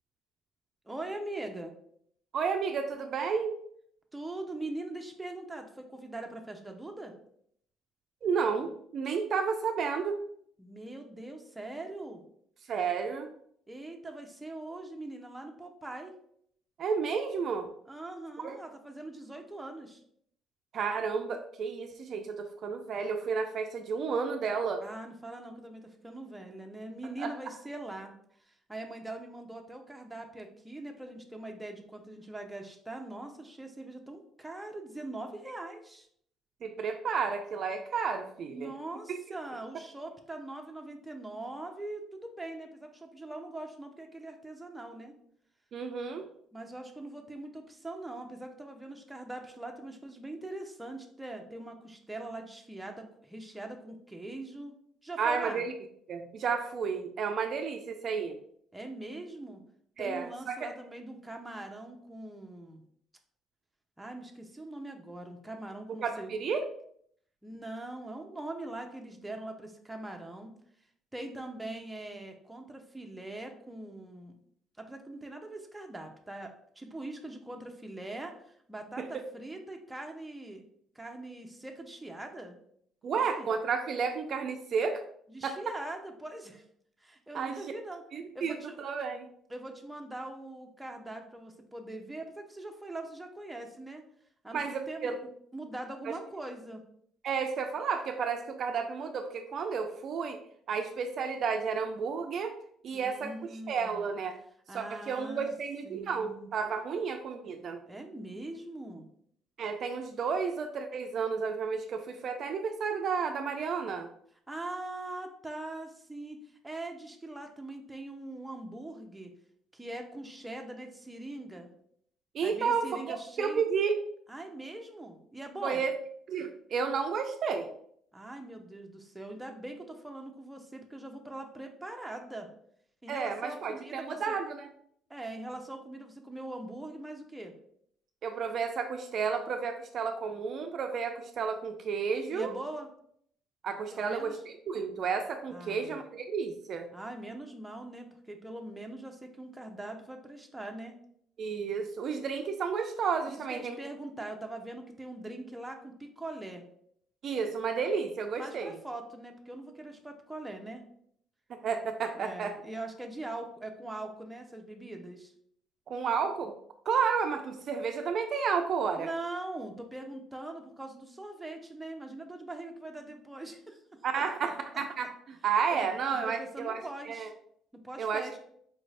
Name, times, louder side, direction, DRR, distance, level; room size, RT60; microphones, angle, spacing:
voice 1, 0.9-1.7 4.1-7.1 10.6-12.2 13.7-16.1 17.9-20.0 24.8-28.1 28.4-36.1 38.5-45.1 46.5-54.7 55.0-55.6 58.7-59.6 60.0-62.8 64.0-66.3 67.4-70.5 71.1-74.4 74.8-80.6 80.9-82.6 83.1-83.5 85.3-86.6 87.0-88.0 88.3-88.7 89.5-94.0 94.4-95.1 95.5-96.8 102.9-104.0 104.7-105.5 105.8-106.5 107.9-109.1 114.5-116.4 116.6-119.3 119.7-121.7 122.4-123.6 124.3-125.9 128.1-132.5 133.0-134.2 135.1-137.5 142.3-142.9 143.9-144.4 145.5-146.0 146.9-151.0 153.3-156.6 158.3-160.8 162.2-165.3 169.0-173.8 175.7-177.3 177.7-178.4, right 2 dB, 10° right, 3 dB, 0.6 m, -42 dB
voice 2, 2.3-3.5 8.2-10.2 12.7-13.3 16.8-17.7 18.4-18.5 20.7-24.8 27.2-27.3 36.6-38.7 39.1-39.2 45.7-46.2 55.2-55.7 56.1-58.4 60.0-60.7 65.9-66.7 79.0-79.1 83.0-85.1 85.4-85.8 87.3-87.6 88.1-89.3 94.5-95.2 96.1-96.2 97.2-100.4 100.7-102.5 102.8-104.4 104.7-107.8 109.6-114.1 122.3-123.9 125.6-125.9 126.3-127.7 133.1-134.7 138.2-142.5 143.6-146.9 151.4-153.8 157.2-158.8 161.5-162.6 165.9-166.5 166.9-169.1 174.0-177.3 178.0-178.3, right 6 dB, 50° right, 6 dB, 0.4 m, -32 dB
4.6 x 2.5 x 3.2 m, 0.66 s
cardioid pair, 120°, 0 cm